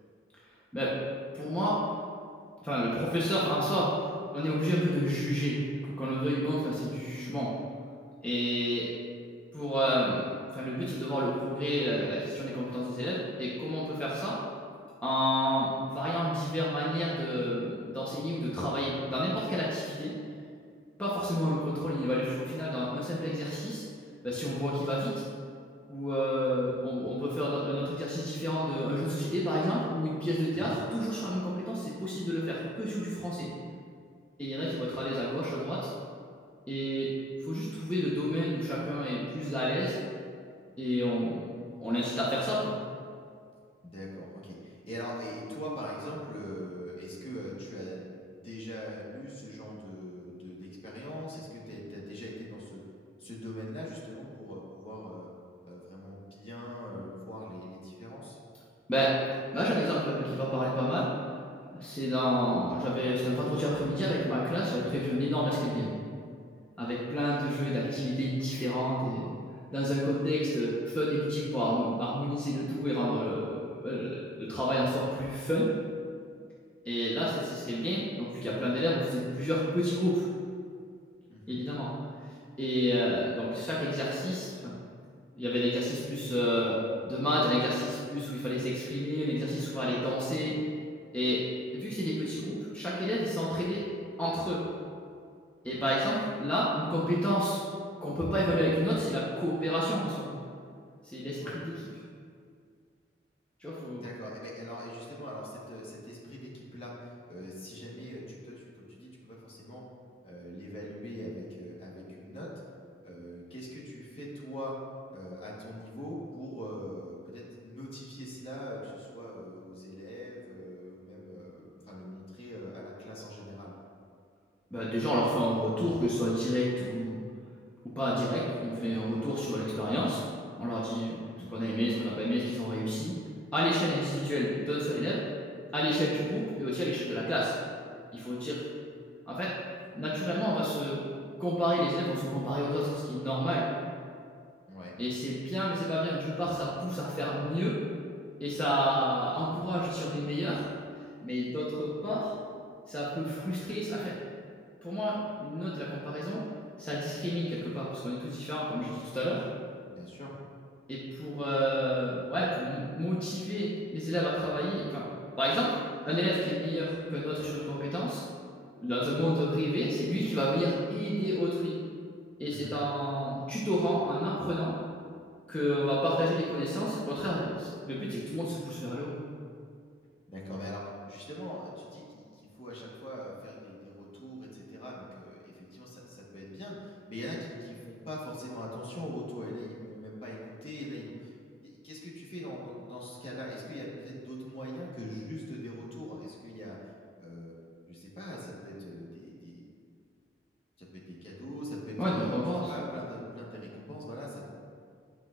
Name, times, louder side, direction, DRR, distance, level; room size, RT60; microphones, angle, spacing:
voice 1, 1.3-1.8 2.6-3.9 4.3-7.5 8.2-8.9 9.5-14.4 15.0-20.1 21.0-23.9 24.2-25.2 25.9-33.5 34.4-35.9 36.7-37.1 37.4-39.9 40.8-41.5 41.8-42.8 58.9-59.1 59.5-61.1 61.7-65.9 66.8-69.3 69.7-75.7 76.8-80.3 81.5-81.9 82.6-84.8 85.3-90.6 91.1-91.4 91.7-93.8 94.2-94.6 95.6-97.6 98.0-100.3 101.0-101.6 103.6-104.0 124.7-127.2 128.0-130.2 130.6-131.2 131.5-133.2 133.5-135.3 135.7-137.6 138.1-138.6 139.3-139.5 139.9-141.0 141.4-143.7 145.0-147.8 148.4-150.7 151.2-152.3 152.9-154.1 154.8-156.4 156.8-159.4 160.9-165.1 165.4-165.8 166.1-168.2 168.8-171.8 172.4-174.7 175.5-179.2 202.0-202.7, equal, 10° left, -8 dB, 0.9 m, -30 dB
voice 2, 43.8-52.8 53.2-55.3 55.6-58.4 67.3-67.5 81.3-81.6 101.4-101.6 103.9-109.8 110.2-112.5 113.0-114.8 115.1-123.7 131.4-131.6 144.7-145.0 159.8-160.3 166.0-166.2 172.5-172.7 180.3-191.3 191.6-196.9 197.2-197.5 197.9-199.6 200.8-204.5, equal, 30° left, -4 dB, 1.3 m, -42 dB
10.5 x 5.9 x 2.5 m, 2.2 s
head